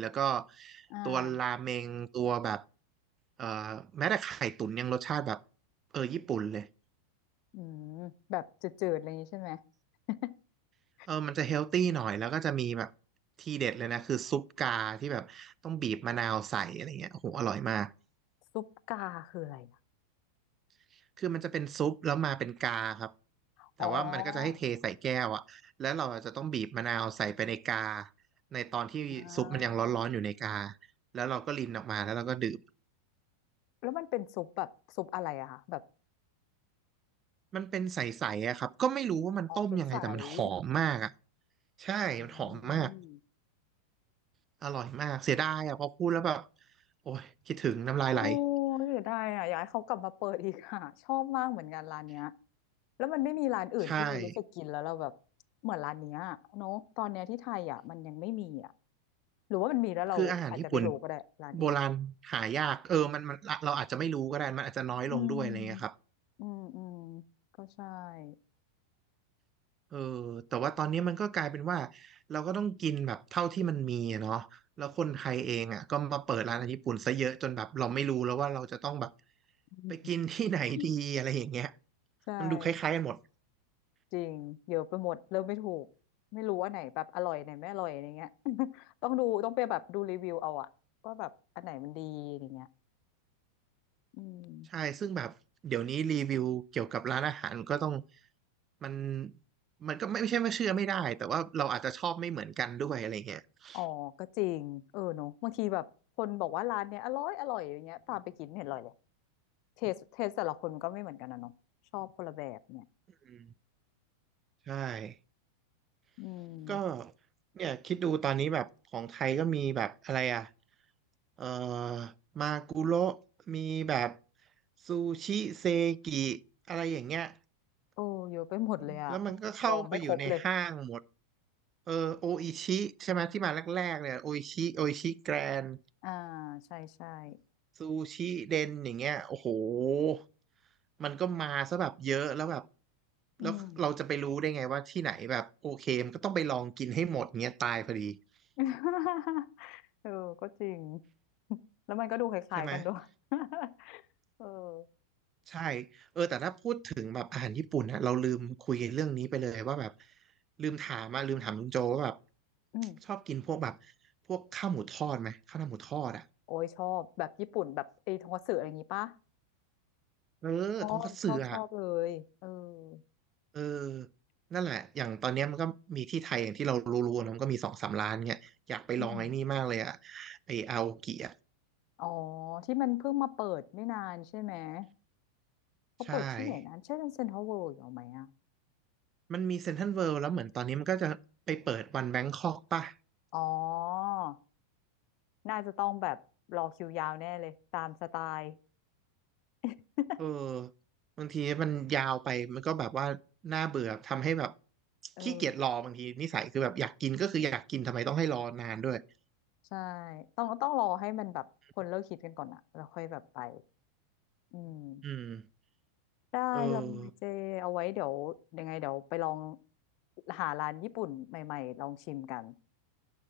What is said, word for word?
แล้วก็อตัวา ราเมง ตัวแบบ เอ่อ แม้แต่ไข่ตุ๋นยังรสชาติแบบ เออ ญี่ปุ่นเลย อืม แบบจืด ๆ ไรงี้ใช่ไหม? เออ มันจะ เฮลที หน่อย แล้วก็จะมีแบบทีเด็ดเลยนะ คือซุปกาที่แบบต้องบีบมะนาวใส่ อะไรเงี้ย โอ้โฮ อร่อยมาก ซุปกาคืออะไรอะ? คือมันจะเป็นซุปแล้วมาเป็นกาครับ แตอ๋่ว่ามันก็จะให้เทอ ใส่แก้วอะ แล้วเราอะจะต้องบีบมะนาวใส่ไปในกา ในตอนที่อซุปมันยังา ร้อน ๆ อยู่ในกา แล้วเราก็รินออกมา แล้วเราก็ดื่ม แล้วมันเป็นซุปแบบ ซุปอะไรอะคะ? แบบ มันเป็นใส ๆ อะครับ ก็ไม่รู้ว่ามันอ๋อ ต้ใมยังไง ส แต่มันหอๆ มมากอะ ใช่ มันหอมอืมาก ม อร่อยมาก เสียดายอะ พอพูดแล้วแบบ โอ๊ย คิดถึงน้ำลายไหล เออ เสียดายอะ อยากให้เขากลับมาเปิด อีกอะ ชอบมากเหมือนกันร้านเนี้ย แล้วมันไม่มีร้านอื่ในชที่เรารู้สึ่ กกินแล้วเราแบบ เหมือนร้านเนี้ยเนาะ ตอนเนี้ยที่ไทยอะมันยังไม่มีอะ หรือว่ามันมีแล้วเราคืออาหารญอาจญี่ะไปม่น รู้ก็ได้ร้านนโบี้ ราณหายาก เออ มัน มัน ร เราอาจจะไม่รู้ก็ได้ มันอาจจะน้อยอืม ลงด้วย อะไรเงี้ยครับ อืม ๆ ก็ใช่ เออ แต่ว่าตอนนี้มันก็กลายเป็นว่า เราก็ต้องกินแบบเท่าที่มันมีอะเนาะ แล้วคนไทยเองอะก็มาเปิดร้านอาหารญี่ปุ่นเสียเยอะ จนแบบเราไม่รู้แล้วว่าเราจะต้องแบบอืไปกิน ม ที่ไหนดี อะไรอย่างเงี้ย ใชมันดูค่ ล้าย ๆ กันหมด จริง เยอะไปหมด เลือกไม่ถูก ไม่รู้อันไหนแบบอร่อย อันไหนไม่อร่อย อะไรเงี้ย ต้องดู ต้องไปแบบดูรีวิวเอาอะว่าแบบอันไหนมันดี ไรเงี้ย อืใช่ ม ซึ่งแบบเดี๋ยวนี้รีวิวเกี่ยวกับร้านอาหารก็ต้อง มัน มันก็ไม่ ไม่ใช่ว่าเชื่อไม่ได้ แต่ว่าเราอาจจะชอบไม่เหมือนกันด้วย อะไรเงี้ย อ๋อ ก็จริง เออ เนาะ บางทีแบบคนบอกว่าร้านเนี้ยอร้๊อยอร่อย อย่างเงี้ย ตามไปกินไม่เห็นอร่อยเลย เทสต์ เทสต์ แต่ละคนก็ไม่เหมือนกันอะเนาะ ชอบคนละแบบเนี่ย อืม ใช่ อืก็ม เนี่ยคิดดูตอนนี้แบบของไทยก็มีแบบ อะไรอะ เอ่อ Maguro มีแบบซูชิ เซกิ อะไรอย่างเงี้ย เออ เยอะไปหมดอืม เลยอแะ ล้วมันก็เขล้าองไปอยู่ในไม่ครบเลย ห้างหมด เออ โออิชิ ใช่ไหม ที่มาแรก ๆ เนี่ย โออิชิ โออิชิ Grand อา ใช่ ๆ ซูชิ เด็น อย่างเงี้ย โอ้โฮ มันก็มาเสียแบบเยอะ แล้วแบบ อืแล้ว ค เราม จะไปรู้ได้ไงว่าที่ไหนแบบโอเค มันก็ต้องไปลองกินให้หมด เงี้ย ตายพอดี เออ ก็จริง แล้วมันก็ดูคใชล่้าย ไหม? ๆ กันด้วย เออ ใช่ เออ แต่ถ้าพูดถึงแบบอาหารญี่ปุ่นน่ะ เราลืมคุยเรื่องนี้ไปเลยว่าแบบ ลืมถามอะ ลืมถามคุณโจว่าแบบ อืม ชอบกินพวกแบบ พวกข้าวหมูทอดไหม? ข้าวหน้าหมูทอดอะ โอ๊ย ชอบ แบบญี่ปุ่น แบบไอ้ Tonkotsu อะไรงี้เปล่า? เออ ชอบ Tonkotsu อะ ชอบ ๆ เลย เออ เออ นั่นแหละ อย่างตอนเนี้ยมันก็มีที่ไทยอย่างที่เรารู้ ๆ อะเนาะ มันก็มี สองสาม ร้านเงี้ย อยากไปลองไอ้อืม นี่มากเลยอะ ไอ้ Aoki อะ อ๋อ ที่มันเพิ่งมาเปิดไม่นานใช่ไหม? เขาใชเปิดที่ไหน่ นะ ใช่ตรงเซ็นทรัลเวิลด์อีก เอาไหมอะ? มันมีเซ็นทรัลเวิลด์ แล้วเหมือนตอนนี้มันก็จะไปเปิดวันแบงค็อกเปล่า? อ๋อ น่าจะต้องแบบรอคิวยาวแน่เลย ตามสไตล์ เออ บางทีมันยาวไป มันก็แบบว่าน่าเบื่อ ทำให้แบบ ขี้เกียจรอ เออ บางทีนิสัยคือแบบอยากกิน ก็คืออยากกิน ทำไมต้องให้รอนานด้วย ใช่ ต้อง ต้องรอให้มันแบบคนเลิกฮิตกันก่อนน่ะ แล้วค่อยแบบไป อืม อืม ได้เอเลยอ เจ เอาไว้เดี๋ยว ยังไงเดี๋ยวไปลอง หาร้านญี่ปุ่นใหม่ ๆ ลองชิมกัน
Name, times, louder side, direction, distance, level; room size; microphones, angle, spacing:
voice 1, 0.0-2.6 3.4-5.4 5.9-6.7 11.1-12.9 13.4-17.9 21.2-23.1 23.8-28.1 28.5-30.8 31.1-32.6 37.5-41.1 41.8-42.9 44.6-46.5 47.1-48.4 53.9-54.3 60.2-60.9 61.5-65.9 69.9-79.1 79.9-81.7 82.4-83.2 94.7-95.3 95.6-98.0 98.8-99.3 99.8-103.8 113.3-113.5 114.7-115.1 116.7-117.1 117.6-120.5 121.4-123.2 123.5-124.2 124.8-126.4 126.7-127.3 129.1-131.0 131.9-135.8 137.8-140.2 141.0-142.7 143.4-148.2 152.6-152.8 155.5-159.9 160.6-162.2 163.1-163.8 164.3-166.2 170.4-171.6 173.5-174.1 174.5-181.3 186.1-186.5 189.3-191.2 191.5-192.9 200.2-200.7 201.2-203.2 203.4-204.5 205.2-209.0 215.0-215.4 216.5-217.1, right 9 dB, 30° right, 0.4 m, -33 dB
voice 2, 0.9-1.4 7.5-9.6 10.1-10.3 18.5-19.7 23.6-24.6 29.2-29.9 33.8-35.8 39.5-39.6 39.9-40.4 42.2-43.2 48.1-52.3 53.0-55.1 55.6-58.7 59.5-60.3 60.7-61.7 65.1-65.8 66.4-67.2 67.6-68.3 79.8-80.0 80.8-80.9 82.3-82.7 84.1-85.9 86.3-90.7 91.0-92.7 94.1-94.7 103.7-105.9 106.2-108.9 109.8-111.5 111.9-112.8 116.2-116.8 128.0-129.2 129.6-130.4 136.0-137.4 143.4-143.8 148.6-151.0 151.9-153.1 153.3-154.0 154.4-154.9 162.7-163.0 166.5-169.1 170.8-173.0 179.0-179.3 182.0-184.9 186.0-188.3 193.3-194.4 195.4-196.2 196.5-198.6 199.6-200.2 205.2-205.5 209.7-211.4 211.8-213.6 214.5-215.0 216.3-219.6 220.3-222.5, left 18 dB, 50° left, 0.5 m, -36 dB
11.0 x 5.8 x 3.5 m
hypercardioid pair, 100°, 0 cm